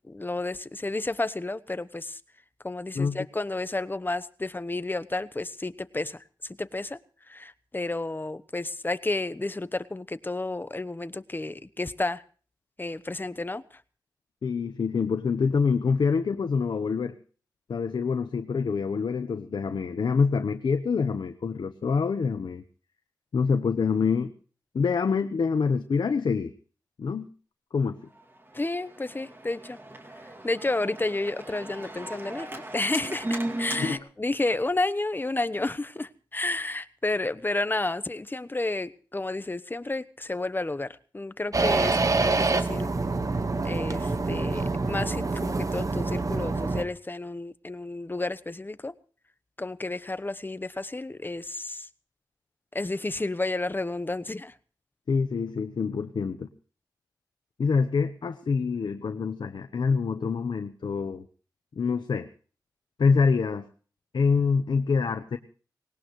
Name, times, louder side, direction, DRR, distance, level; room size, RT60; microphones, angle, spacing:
voice 1, 0.1-2.2 2.6-6.2 6.6-7.0 7.3-12.2 12.8-13.6 28.5-29.8 30.4-40.9 41.1-42.0 42.2-42.9 43.6-48.9 49.6-51.9 52.7-54.5, left 2 dB, 25° left, 14 dB, 1.0 m, -31 dB
voice 2, 14.4-17.1 17.7-22.6 23.3-24.3 24.7-26.5 27.0-27.3 27.7-28.0 33.8-34.0 55.1-56.5 57.6-61.3 61.8-62.3 63.0-63.7 64.1-65.4, left 5 dB, 80° left, 7 dB, 0.9 m, -26 dB
Organ, 28.2-34.0, right 1 dB, 30° right, 2.4 m, -37 dB
sound 1, 41.5-46.8, right 3 dB, 45° right, 1.3 m, -26 dB
20.0 x 18.5 x 3.1 m, 0.40 s
cardioid pair, 55°, 8 cm